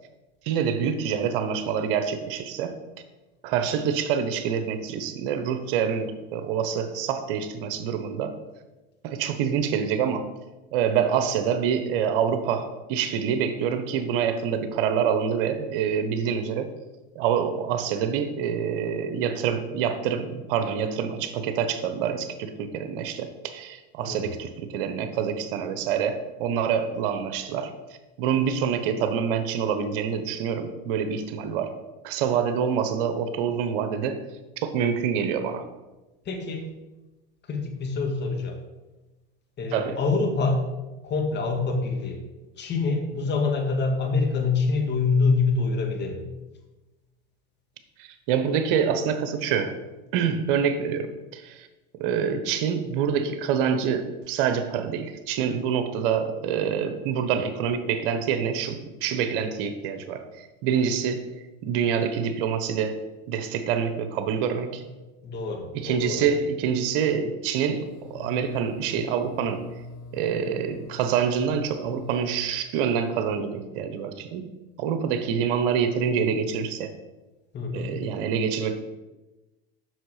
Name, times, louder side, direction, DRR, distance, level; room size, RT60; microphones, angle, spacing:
voice 1, 0.4-2.8 3.4-8.4 9.0-10.3 10.7-16.7 17.1-27.7 28.2-31.8 32.0-34.2 34.6-35.7 39.7-40.0 48.0-49.7 50.1-51.7 52.0-61.3 61.6-63.0 63.3-64.8 65.7-69.6 70.1-74.5 74.8-76.9 77.7-78.8, right 7 dB, 65° right, 9 dB, 1.1 m, -26 dB
voice 2, 36.3-36.6 37.5-38.6 39.6-40.6 41.0-42.2 42.6-46.3 65.2-66.2 77.5-78.0, left 4 dB, 35° left, 3 dB, 1.9 m, -25 dB
sound 1, 67.8-73.1, left 2 dB, 70° left, 3.3 m, -43 dB
7.8 x 6.4 x 5.0 m, 1.1 s
hypercardioid pair, 100°, 30 cm